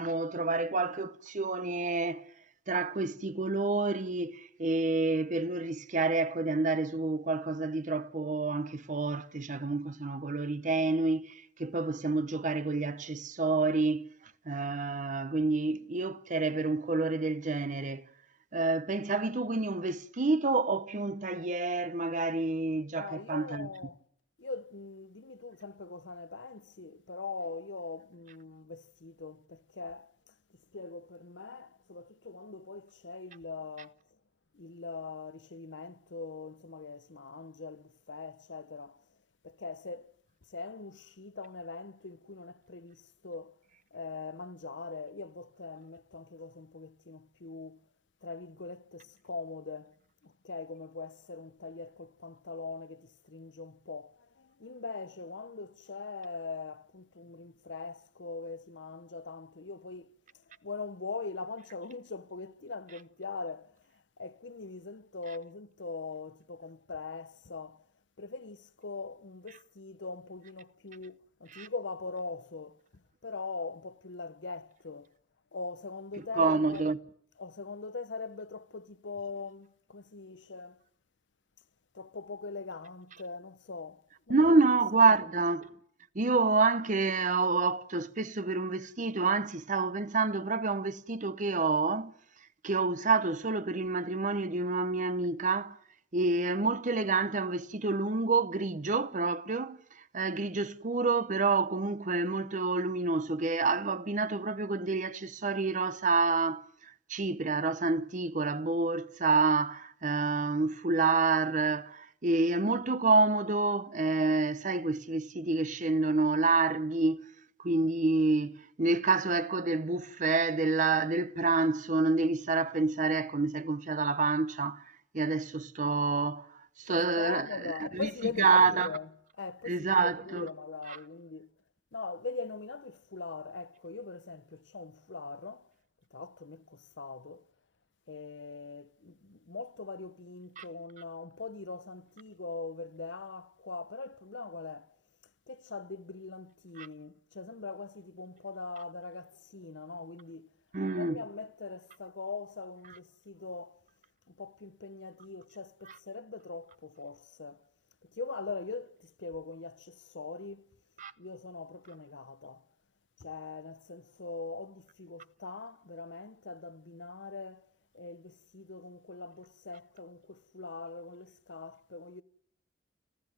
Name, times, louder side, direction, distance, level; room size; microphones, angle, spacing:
voice 1, 0.0-2.2 2.7-11.3 11.6-14.0 14.5-18.0 18.5-23.7 71.5-71.7 76.4-77.0 84.3-85.7 86.1-92.1 92.6-95.8 96.1-99.8 100.1-117.2 117.6-118.5 118.8-124.8 125.1-126.5 126.8-127.5 127.9-128.1 128.4-128.9 129.7-130.5 140.6-140.7 146.8-146.9 150.7-151.2 161.0-161.1, right 3 dB, 45° right, 0.9 m, -28 dB
voice 2, 23.0-24.0 24.4-30.1 30.7-34.0 34.5-39.0 39.4-40.1 40.5-43.5 43.9-47.8 48.2-49.9 50.2-60.1 60.5-67.8 68.2-75.2 75.5-76.9 77.4-80.8 81.9-84.5 85.0-85.2 126.9-129.1 129.4-131.5 131.9-135.7 136.1-137.5 138.1-144.9 145.5-150.5 150.8-153.8 154.3-157.6 158.0-160.7 161.2-162.6 163.2-167.7 167.9-172.2, left 4 dB, 75° left, 0.9 m, -41 dB
29.5 x 13.0 x 9.5 m
head